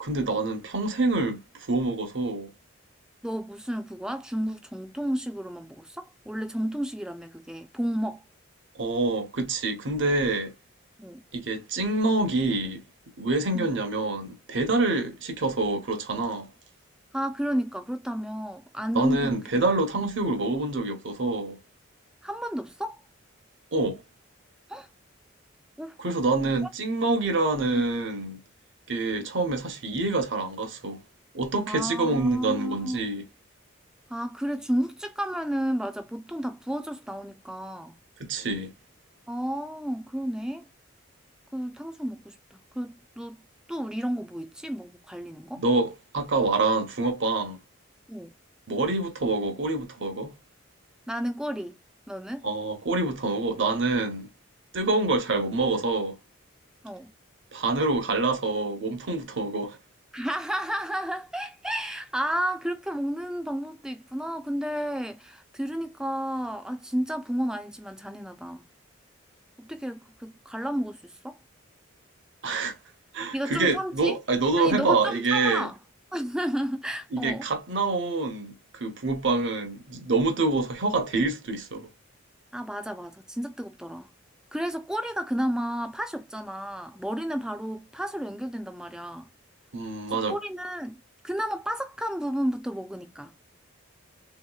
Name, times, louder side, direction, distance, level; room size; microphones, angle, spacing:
voice 1, 0.0-1.4 1.7-2.5 8.7-10.5 11.3-12.8 13.2-16.5 18.9-21.6 23.7-24.0 26.0-28.4 28.9-31.0 31.3-33.3 38.2-38.7 45.6-47.6 48.7-50.3 52.4-54.3 54.7-56.2 57.5-59.8 72.4-72.8 73.1-75.7 77.1-81.9 89.7-90.4, right 3 dB, 60° right, 0.8 m, -26 dB
voice 2, 3.2-8.2 11.0-11.2 13.5-13.8 17.1-19.4 22.2-23.0 24.7-24.9 25.8-25.9 27.7-27.8 31.7-33.1 34.1-38.0 39.3-40.7 41.5-43.4 43.7-45.6 48.1-48.3 51.1-51.8 52.1-52.5 56.8-57.1 60.1-68.7 69.6-71.4 73.3-74.2 74.6-75.8 76.1-77.5 82.5-84.1 84.5-89.3 90.3-91.0 91.2-93.3, equal, 5° right, 0.4 m, -32 dB
3.5 x 2.8 x 2.3 m
head